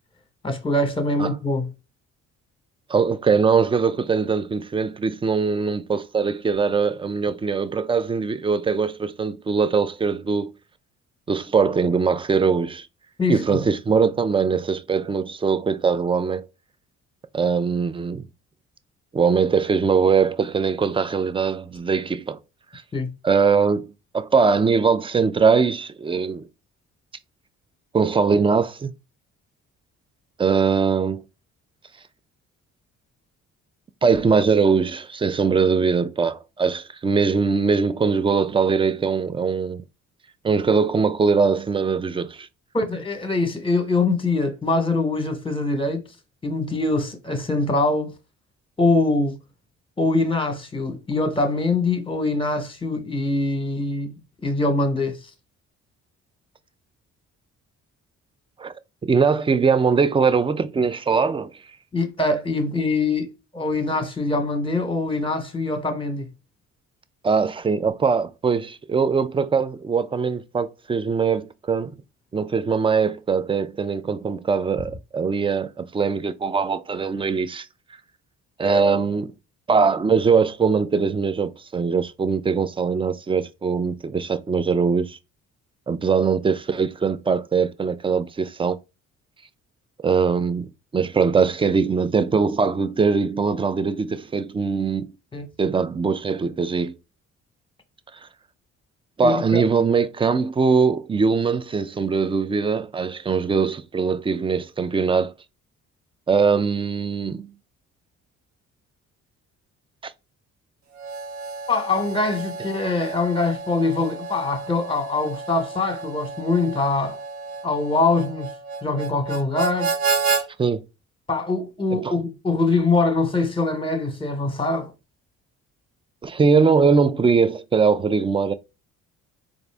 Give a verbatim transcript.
Acho que o gajo também é muito Ah, bom. ok, não é um jogador que eu tenho tanto conhecimento, por isso não, não posso estar aqui a dar a, a minha opinião. Eu, por acaso, indivi- eu até gosto bastante do lateral esquerdo do, do Sporting, do Maxi Araújo. E o Isso. Francisco Moura também, nesse aspecto, uma pessoa, coitado do homem. Ahm, o homem até fez uma boa época, tendo em conta a realidade da equipa. Sim. Ah, opá, a nível de centrais, eh, Gonçalo Inácio. ah, Pá, e Tomás Araújo, sem sombra de dúvida, pá. Acho que mesmo, mesmo quando jogou lateral direito é um, é um, é um jogador com uma qualidade acima da dos outros. Pois, é- era isso. Eu, eu metia Tomás Araújo a defesa direito e metia o c- a central ou, ou Inácio e Otamendi ou Inácio e, e Diomandé. Inácio Diamandé, qual era o outro que tinhas falado? E, ah, e, e- ou Inácio e Diomandé ou Inácio e Otamendi. Ah, sim, opá, pois, eu, eu por acaso, o Otamendi de facto fez uma época, não fez uma má época, até tendo em conta um bocado a- ali a, a polémica que houve à volta dele no início. Ahm, Pá, mas eu acho que vou manter as minhas opções, eu acho que vou meter Gonçalo Inácio, eu acho que vou meter, deixar Tomás Araújo, apesar de não ter feito grande parte da época naquela posição. Ahm, mas pronto, acho que é digno, até pelo facto de ter ido para a lateral direito e ter feito um, Sim. ter dado boas réplicas aí. Pá, a E, nível de meio campo, Yulman, sem sombra de dúvida, acho que é um jogador superlativo neste campeonato. Ahm, Pá, há um gajo que é, há um gajo polivalente. Pá, há, aquele, há, há o Gustavo Sá, que eu gosto muito, há, há o Ausnes, que joga em qualquer lugar. sim, Pá, o, Epá, o, o, o Rodrigo Moura, não sei se ele é médio, se é avançado. sim, eu não, eu não poria se calhar o Rodrigo Moura.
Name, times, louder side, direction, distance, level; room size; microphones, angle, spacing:
voice 1, 0.4-1.7 13.2-13.6 22.9-23.1 42.7-46.0 46.4-48.1 48.8-49.4 50.0-54.1 54.4-55.2 61.9-66.3 95.3-95.5 99.2-99.6 111.7-117.2 117.6-118.5 118.8-119.9 121.3-124.9, left 3 dB, 15° left, 1.0 m, -23 dB
voice 2, 2.9-10.5 11.3-12.9 13.3-16.5 17.3-18.2 19.1-22.4 23.2-23.8 24.1-26.4 27.9-28.9 30.4-31.2 34.0-39.8 40.4-42.5 58.6-58.7 59.0-61.5 67.2-71.9 72.3-77.7 78.6-79.3 79.7-85.2 85.9-88.8 90.0-95.1 95.6-96.9 99.2-105.3 106.3-107.5 110.0-110.1 120.6-120.8 121.9-122.1 126.2-128.5, right 5 dB, 20° right, 0.4 m, -21 dB
Harmonica, 110.9-120.4, right 5 dB, 70° right, 1.1 m, -30 dB
3.8 x 2.6 x 3.4 m
cardioid pair, 90°, 30 cm